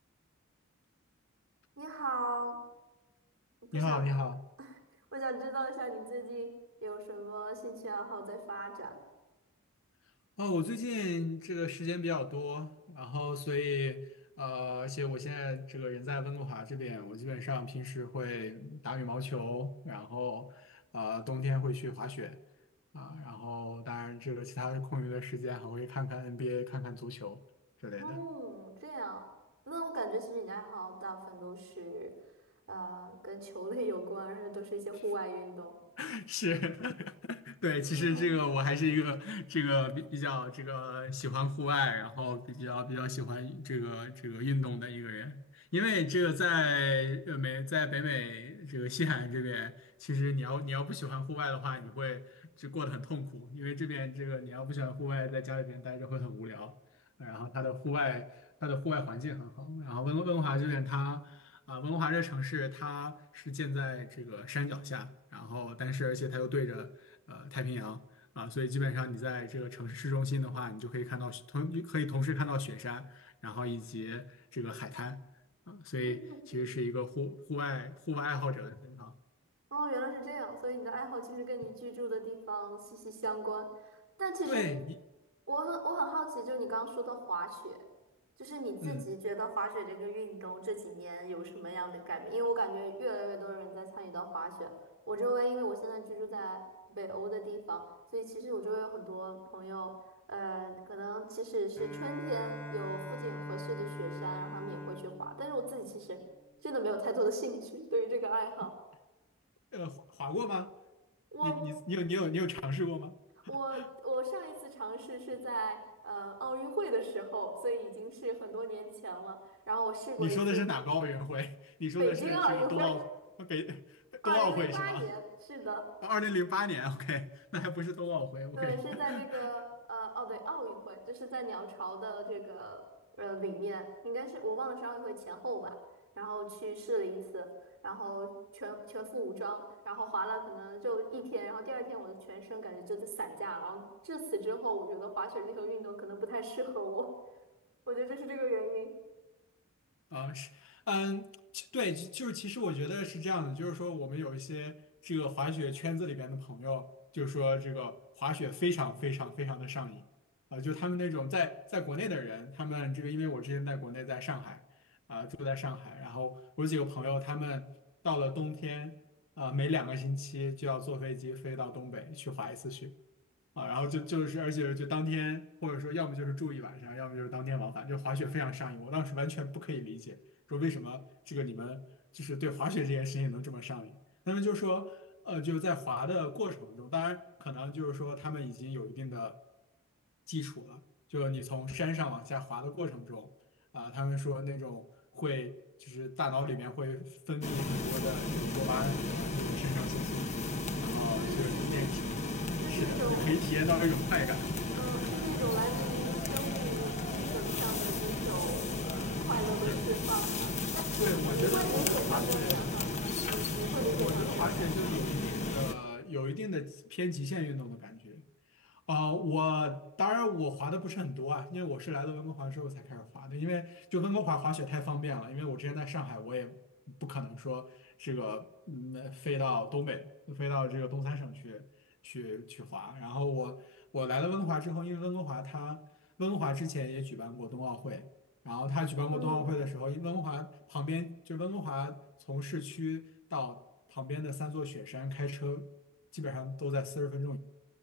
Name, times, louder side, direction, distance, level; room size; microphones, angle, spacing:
voice 1, 1.8-2.6 3.7-4.0 4.6-4.7 5.1-6.5 6.8-9.0 28.0-29.2 29.7-32.1 32.7-35.7 37.9-38.3 76.0-76.7 79.7-83.7 84.2-84.6 85.5-87.8 88.4-94.7 95.1-96.6 96.9-97.8 98.1-99.9 100.3-106.2 106.6-108.7 111.3-111.6 113.5-115.8 116.0-119.4 119.7-120.7 122.0-122.9 124.2-125.8 128.6-129.6 129.9-132.8 133.2-135.7 136.2-137.5 137.8-147.1 147.9-148.9 201.1-201.8 202.6-203.2 204.7-213.0 213.3-215.0 239.1-239.6, right 2 dB, 75° right, 5.0 m, -36 dB
voice 2, 3.7-4.4 10.4-14.1 14.4-22.4 22.9-27.4 27.8-28.2 36.0-49.8 50.0-52.2 52.6-56.7 57.2-58.3 58.6-68.0 68.4-75.2 75.7-79.1 84.5-84.9 88.8-89.0 109.7-110.7 111.4-113.1 113.7-113.8 120.2-121.5 121.8-123.0 123.4-123.8 124.1-125.1 126.0-128.8 129.1-129.5 150.1-151.3 151.5-154.8 155.0-156.9 157.1-160.0 160.5-164.6 165.1-167.7 168.0-169.0 169.4-172.9 173.6-180.2 180.5-181.8 182.1-184.0 184.3-185.0 185.2-189.4 190.3-190.8 191.1-193.3 193.7-194.9 195.1-195.6 195.8-200.2 200.8-202.0 202.7-204.8 209.6-209.8 211.0-212.6 214.0-218.2 218.9-226.6 226.9-231.7 232.0-233.6 233.9-235.8 236.2-238.1 238.4-242.0 242.3-243.6 243.9-245.7 246.1-247.4, left 3 dB, 70° left, 1.0 m, -35 dB
Bowed string instrument, 101.8-106.5, left 2 dB, 10° left, 0.8 m, -44 dB
sound 1, 197.4-215.8, left 2 dB, 30° left, 1.2 m, -34 dB
29.5 x 11.0 x 9.1 m
head